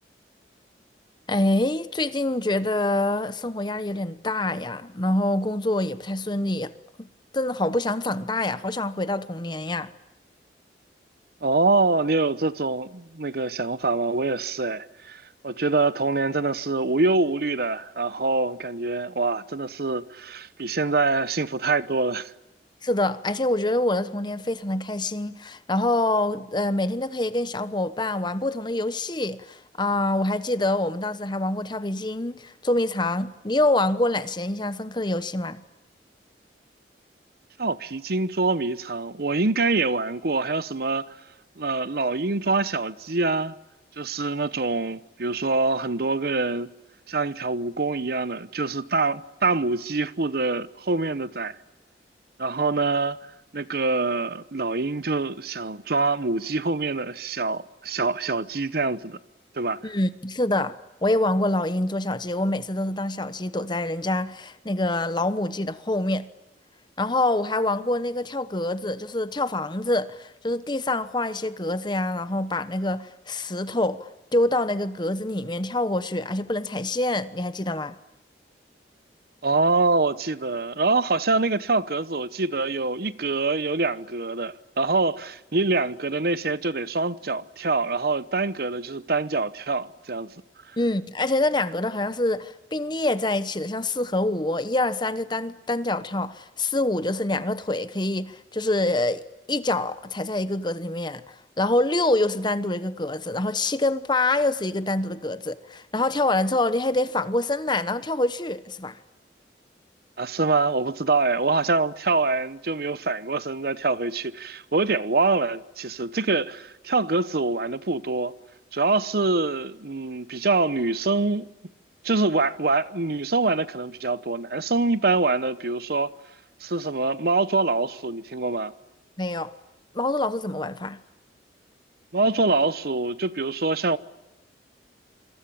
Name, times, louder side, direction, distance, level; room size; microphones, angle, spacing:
voice 1, 1.3-6.7 7.0-7.1 7.3-9.9 22.8-35.6 59.8-60.8 61.0-66.3 67.0-78.0 90.8-99.2 99.5-101.2 101.6-109.0 129.2-129.5 129.9-131.0, left 2 dB, 25° left, 1.0 m, -26 dB
voice 2, 11.4-22.3 37.6-41.1 41.6-43.5 44.0-46.7 47.1-51.6 52.4-53.2 53.5-59.2 59.5-59.9 79.4-90.3 110.2-118.3 118.7-121.5 122.0-126.1 126.6-128.7 132.1-134.0, right 3 dB, 60° right, 0.9 m, -25 dB
26.5 x 26.0 x 8.6 m
head